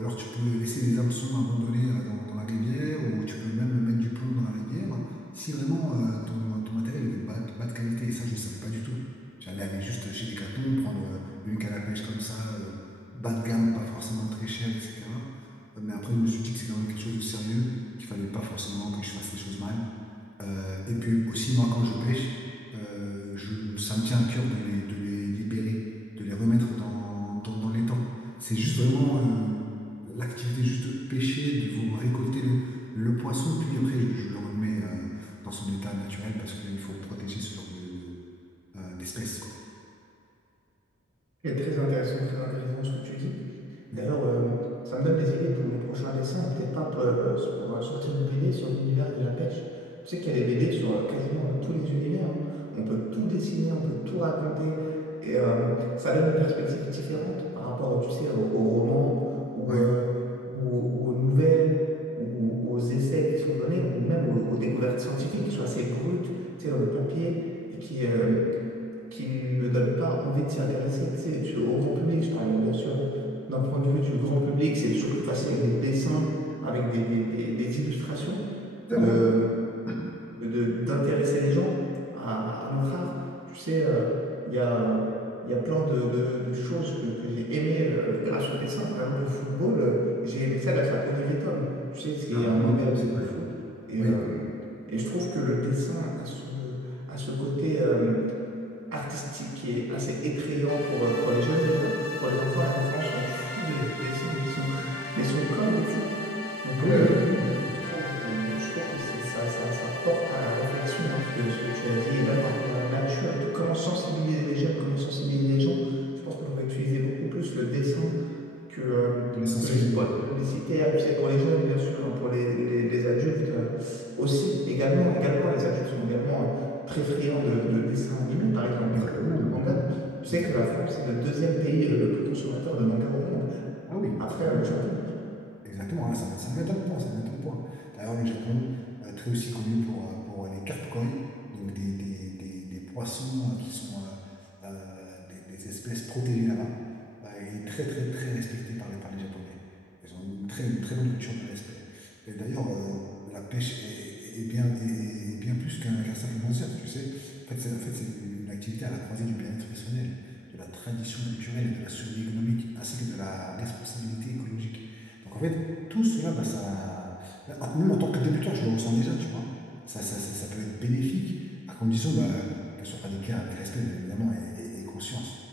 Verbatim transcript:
Alors tu peux laisser les hameçons abandonnés dans, dans la rivière ou tu peux même mettre du plomb dans la rivière. Si vraiment euh, ton, ton matériel est de bas, bas de qualité, et ça je ne savais pas du tout. J'allais aller juste chez Decathlon, prendre euh, une canne à pêche comme ça, euh, bas de gamme, pas forcément très cher, et cetera. Mais après je me suis dit que c'était quand même quelque chose de sérieux, qu'il ne fallait pas forcément que je fasse les choses mal. Euh, et puis aussi moi quand je pêche, euh, je, ça me tient à cœur de les, de les libérer, de les remettre dans, dans, dans les temps. C'est juste vraiment euh, l'activité juste de pêcher, de vous récolter le, le poisson, puis après je, je le remets euh, dans son état naturel parce qu'il faut protéger ce genre d'espèces. C'est très intéressant, très intéressant ce que tu dis. D'ailleurs, euh, ça me donne des idées pour mon prochain dessin, peut-être pas pour, euh, pour sortir une B D sur l'univers de la pêche. Tu sais qu'il y a des B D sur quasiment tous les univers. On peut tout dessiner, on peut tout raconter. Et euh, ça donne une perspective différente par rapport, tu sais, aux, aux romans, ou, euh, aux, aux nouvelles, ou aux essais qui sont donnés, ou même aux, aux découvertes scientifiques qui sont assez brutes, tu sais, dans le papier, et qui, euh, qui ne donnent pas envie de s'y intéresser. Tu sais, au grand public, je parle bien sûr. D'un point de vue du grand public, c'est toujours plus facile avec des dessins, avec des, des, des illustrations, d'intéresser les gens à, à notre art. Tu sais, il euh, y, a, y a plein de, de, de choses que, que j'ai aimées euh, grâce au dessin. Par exemple, le football, euh, j'ai aimé ça grâce à Olivier Tom. Tu sais, c'est un modèle, c'est le foot. Et, oui. euh, et je trouve que le dessin a ce, a ce côté euh, artistique qui est assez effrayant pour, pour les jeunes, pour les enfants. Les enfants sont mais sont comme des fous. Donc, euh, je trouve que ça, ça, ça porte à la réflexion hein, ce, que, ce que tu as dit, même par rapport à la nature, comment sensibiliser les jeunes, comment sensibiliser les gens. Je pense qu'on pourrait utiliser beaucoup plus le dessin que euh, la publicité, c'est pour les jeunes bien sûr, pour les, les, les adultes euh, aussi. Également, également, les adultes sont également très friands de, de dessins animés, par exemple, le manga. Tu sais que la France est le deuxième pays le plus consommateur de manga au monde. Ah oui. Après le Japon. Exactement, ça, ça met un point, ça met un point. D'ailleurs, le Japon est très aussi connu pour, pour les carpkoi, donc des, des, des, des poissons qui sont euh, des, des espèces protégées là-bas. Il est très très très respecté par les, par les Japonais. Ils ont une très, une très bonne culture de respect. Et d'ailleurs, euh, la pêche est, est, bien, est, est bien plus qu'un qu simple loisir, tu sais. En fait, c'est en fait, une activité à la croisée du bien-être personnel, de la tradition culturelle et de la survie économique, ainsi que de la responsabilité écologique. Donc en fait, tout cela, bah, ça, même en tant que débutant, je le ressens déjà, tu vois. Ça, ça, ça, ça peut être bénéfique, à condition bah, que ce soit pratiqué avec respect, évidemment, et, et conscience.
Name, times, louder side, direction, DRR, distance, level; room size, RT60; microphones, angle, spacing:
voice 1, 0.0-5.0 5.3-9.0 9.4-12.8 13.1-15.3 15.8-17.7 18.0-19.9 20.4-22.3 22.7-25.8 26.2-29.7 30.0-38.2 38.7-39.5 43.9-44.1 59.7-59.9 78.9-79.2 79.9-80.1 92.3-93.3 94.0-94.2 106.8-107.8 118.9-119.0 119.3-120.1 128.9-129.8 130.3-130.7 133.9-134.6 135.6-141.2 141.5-144.2 144.6-146.7 147.2-149.6 150.0-165.6 165.9-169.5 169.9-172.5 172.8-175.3, equal, 10° left, -4 dB, 0.9 m, -30 dB
voice 2, 41.4-43.4 43.9-49.6 50.0-54.9 55.2-59.2 59.5-60.1 60.5-61.8 62.2-66.3 66.6-67.4 67.7-68.5 69.1-73.2 73.5-76.3 76.6-78.5 78.9-79.4 80.4-81.8 82.1-83.1 83.5-84.2 84.4-85.1 85.4-93.5 93.9-94.4 94.9-98.3 98.9-106.2 106.6-107.1 107.9-115.9 116.2-118.3 118.7-119.3 119.6-129.8 130.3-133.6 134.2-135.0, equal, 85° right, -4 dB, 1.9 m, -27 dB
sound 1, 100.7-114.9, left 2 dB, 90° left, 1.4 m, -36 dB
12.5 x 5.2 x 3.0 m, 2.6 s
head